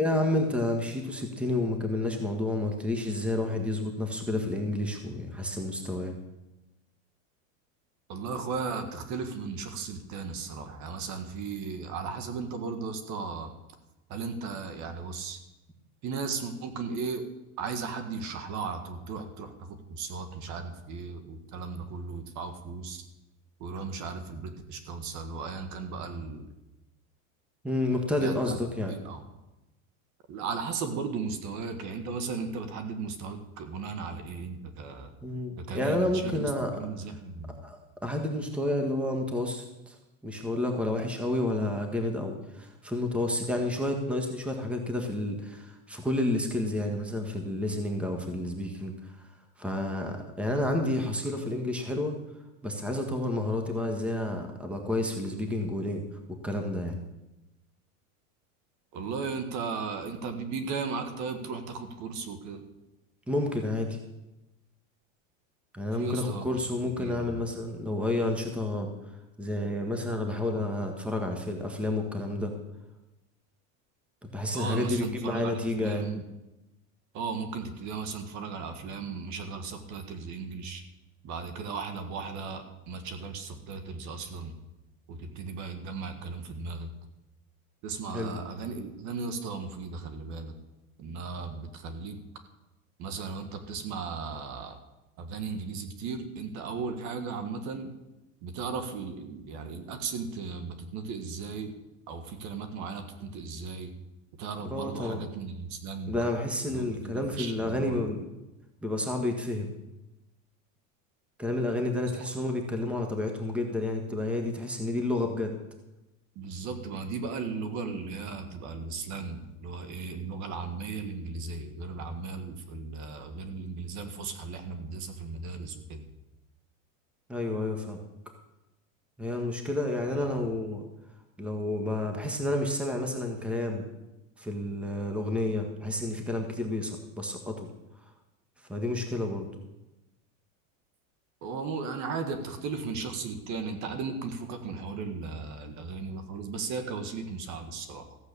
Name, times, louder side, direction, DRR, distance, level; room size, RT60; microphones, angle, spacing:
voice 1, 0.0-6.1 27.6-28.9 35.2-36.8 37.6-40.0 40.2-49.3 49.6-52.2 52.6-57.0 63.3-64.0 65.7-72.5 74.3-76.1 88.1-88.3 104.7-105.3 106.1-108.2 108.8-109.8 111.4-115.6 127.3-128.0 129.2-130.8 131.4-133.8 134.4-137.7 138.7-139.5, left 1 dB, 5° right, 4 dB, 1.5 m, -30 dB
voice 2, 8.1-13.5 14.1-15.4 16.0-17.3 17.6-23.0 23.6-26.5 28.2-28.6 28.9-29.2 30.3-35.1 35.6-37.6 58.9-62.6 65.9-66.7 67.0-67.4 74.5-76.2 77.1-80.8 81.2-84.5 85.1-86.9 87.8-90.6 91.0-92.2 93.0-94.8 95.2-97.9 98.4-101.8 102.1-103.9 104.4-106.2 106.7-108.1 112.0-112.3 116.4-126.0 130.1-130.2 141.4-148.1, right 5 dB, 45° right, 8 dB, 1.8 m, -36 dB
15.0 x 8.0 x 6.9 m, 0.97 s
supercardioid pair, 135°, 40 cm